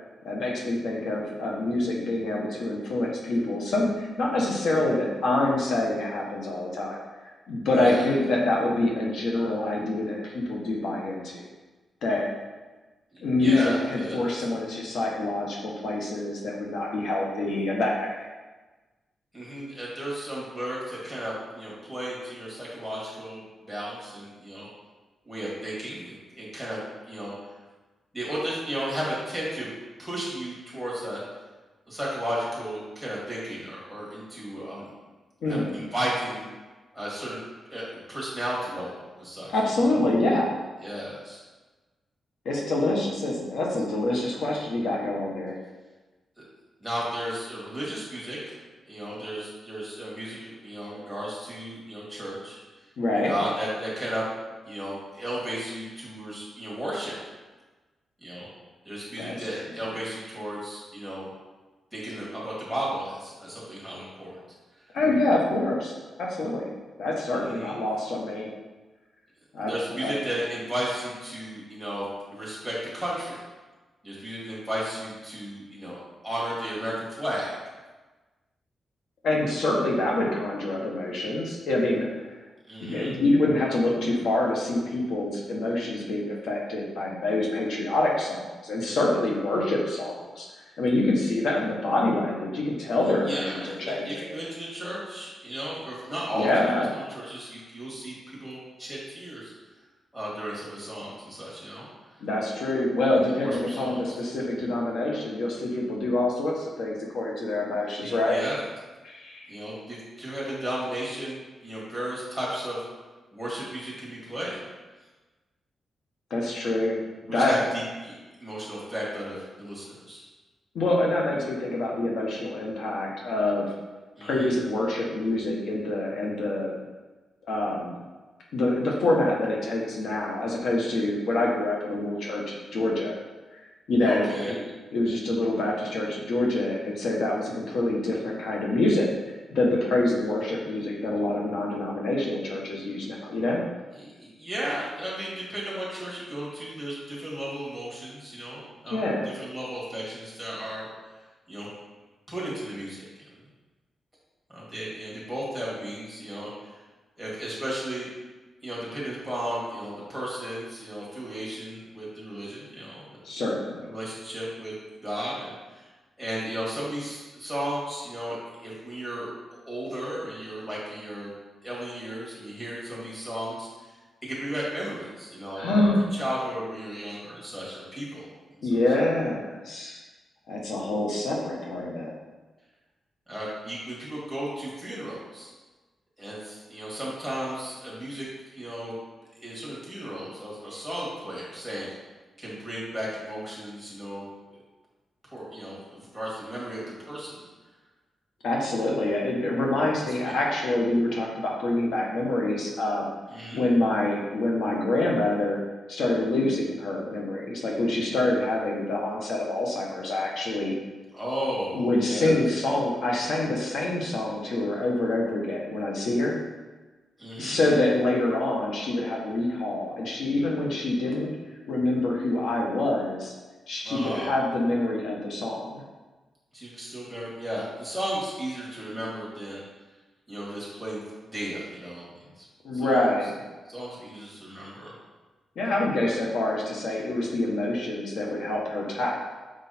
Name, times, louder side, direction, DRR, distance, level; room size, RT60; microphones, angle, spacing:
voice 1, 0.2-7.0 7.5-11.4 12.0-12.3 13.2-18.1 35.4-35.7 39.5-40.6 42.4-45.6 53.0-53.3 59.2-59.5 64.9-66.7 67.0-68.5 69.5-70.1 79.2-82.3 82.8-90.5 90.8-94.3 96.3-96.9 102.2-108.4 109.0-109.6 116.3-117.0 117.3-117.5 120.7-123.7 124.2-126.7 127.5-127.9 128.5-133.2 133.5-133.6 133.9-134.6 134.9-139.1 139.5-143.6 148.9-149.3 163.2-163.9 175.6-176.0 178.6-180.0 180.5-182.1 198.4-203.1 203.5-205.6 205.9-210.8 211.7-216.4 217.4-221.3 221.7-223.3 223.7-225.8 232.6-233.3 235.6-239.1, left 2 dB, 85° left, -2 dB, 1.2 m, -26 dB
voice 2, 7.7-8.0 13.1-14.5 19.3-24.7 25.2-26.8 27.1-27.3 28.1-29.7 30.0-31.2 31.9-34.9 35.5-36.4 36.9-37.4 37.7-39.6 40.8-41.4 46.8-48.6 48.9-52.6 53.1-54.3 54.7-57.2 58.2-58.5 58.8-61.3 61.9-64.4 67.3-67.8 69.6-73.4 74.0-77.6 82.7-83.2 93.2-99.5 100.1-101.9 103.1-104.0 108.0-108.6 109.5-111.4 111.6-112.8 113.3-114.6 117.3-120.2 124.2-124.6 134.0-134.5 144.0-150.9 151.5-151.7 152.3-153.1 154.5-156.8 157.2-158.1 158.6-163.0 163.8-164.7 165.0-165.9 166.2-169.3 169.7-171.3 171.6-173.9 174.2-178.3 183.3-185.5 186.2-188.3 188.5-189.0 189.3-191.9 192.4-194.3 195.3-197.4 200.2-200.3 203.3-203.6 211.1-212.4 217.2-217.6 223.8-224.3 226.5-229.6 230.3-231.0 231.3-232.5 232.7-233.0 233.7-234.9, equal, ahead, -7 dB, 2.2 m, -34 dB
6.2 x 4.8 x 4.3 m, 1.2 s
wide cardioid pair, 160°, 0 cm